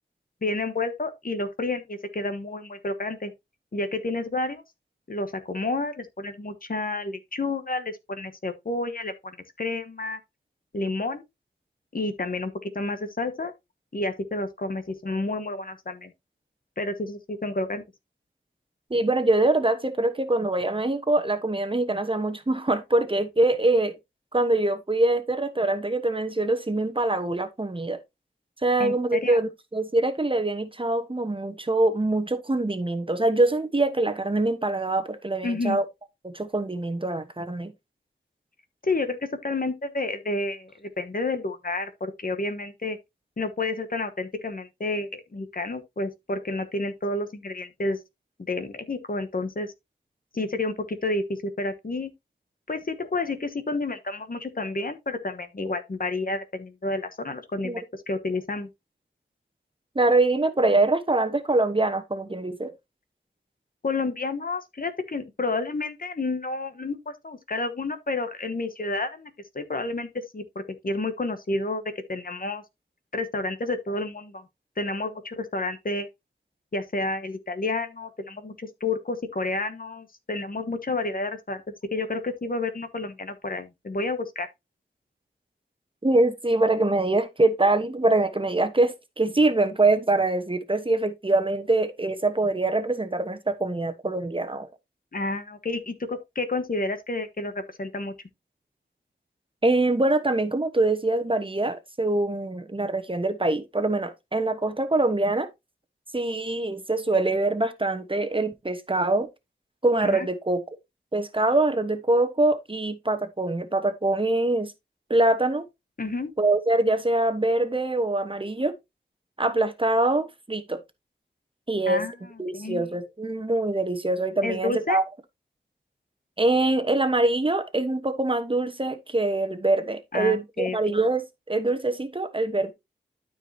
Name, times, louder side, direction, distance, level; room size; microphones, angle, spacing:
voice 1, 0.4-3.3 3.7-4.6 5.1-10.2 10.7-11.2 11.9-13.5 13.9-16.1 16.8-17.8 28.8-29.4 35.4-35.8 38.8-43.0 43.4-48.0 48.4-49.7 50.3-52.1 52.7-58.7 63.8-72.6 73.1-74.4 74.8-76.1 76.7-84.5 95.1-98.1 110.0-110.3 116.0-116.3 121.9-122.1 122.5-122.9 124.4-125.0 130.1-130.8, left 2 dB, 50° left, 1.2 m, -30 dB
voice 2, 18.9-23.9 24.3-28.0 28.6-35.8 36.2-37.7 57.6-57.8 59.9-62.7 86.0-94.7 99.6-105.5 106.1-109.3 109.8-110.6 111.1-114.7 115.1-115.6 116.4-118.7 119.4-120.8 121.7-122.0 122.4-125.0 126.4-132.7, right 2 dB, 25° right, 1.2 m, -24 dB
12.5 x 4.9 x 2.8 m
wide cardioid pair, 80°, 19 cm